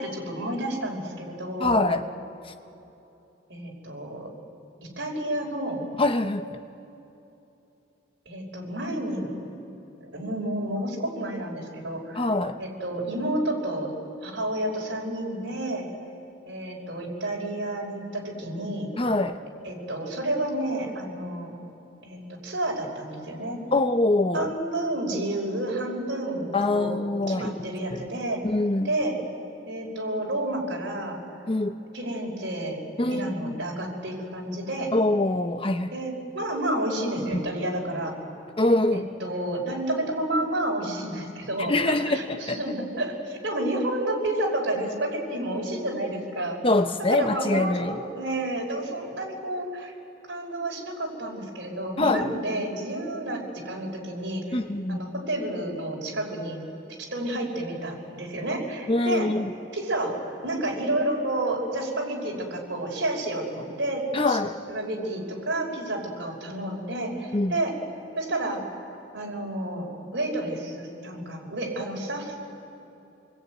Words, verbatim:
ちょっと思い出したんですけど、はい。えっと、イタリアの、はいはいはいはい。えっと、前に、もうもうものすごく前なんですけど、はい。えっと、妹と母親とさんにんで、えっと、イタリアに行った時に、はい。えっと、それはね、あの、えっと、ツアーだったんですよね。おお。半分自由、半分あこう決あ、いいでまってるやつすね。で、うん。で、えっと、ローマからうん。フィレンツェ、うミラノって上ん。がっていく感じで、おお、はいはい。で、まあまあ美味しいんですよ、イタリアだから。えっうん。と、何食べてもまあまあ美味しいんですけど、でも日本のピザとかでスパゲッティも美味しいじゃないですか。そうですね、間だからまあものすご違いない。くね、だからそんなにこう、感動はしなかったんですけれど、ミはい。ラノで自由な時間の時に、うん。あの、ホテルの近くに適当に入ってみたんですよね。うで、ん。ピザを、なんかいろいろこう、じゃあスパゲッティとかこう、シェアしようと思って、スはパゲッティとかピザとかを頼んで、い。うん。で、そしたら、あの、ウェイトレスさんか、ウェイ、あの、スタッフ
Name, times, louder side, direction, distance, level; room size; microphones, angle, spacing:
voice 1, 0.0-1.9 3.5-4.3 4.8-5.9 8.3-9.3 10.0-12.2 12.6-13.9 14.2-15.9 16.5-18.9 19.6-21.6 22.0-23.6 24.3-27.0 27.3-28.4 28.8-29.2 29.7-31.2 31.9-34.9 35.9-38.2 38.9-46.6 47.0-49.9 50.3-54.6 54.9-56.6 57.0-59.3 59.7-64.4 64.7-67.8 68.2-68.7 69.1-72.4, right 1 dB, 65° right, 5.3 m, -30 dB
voice 2, 1.6-2.0 6.0-6.6 12.1-12.6 19.0-19.4 23.7-24.5 26.5-28.0 28.4-28.9 31.5-31.8 33.0-33.6 34.9-35.9 37.3-37.4 38.6-39.0 41.7-42.6 46.6-48.0 52.0-52.3 54.5-55.0 58.9-59.5 64.1-64.6 67.3-67.5, left 2 dB, 25° left, 0.7 m, -24 dB
26.5 x 21.0 x 9.4 m
head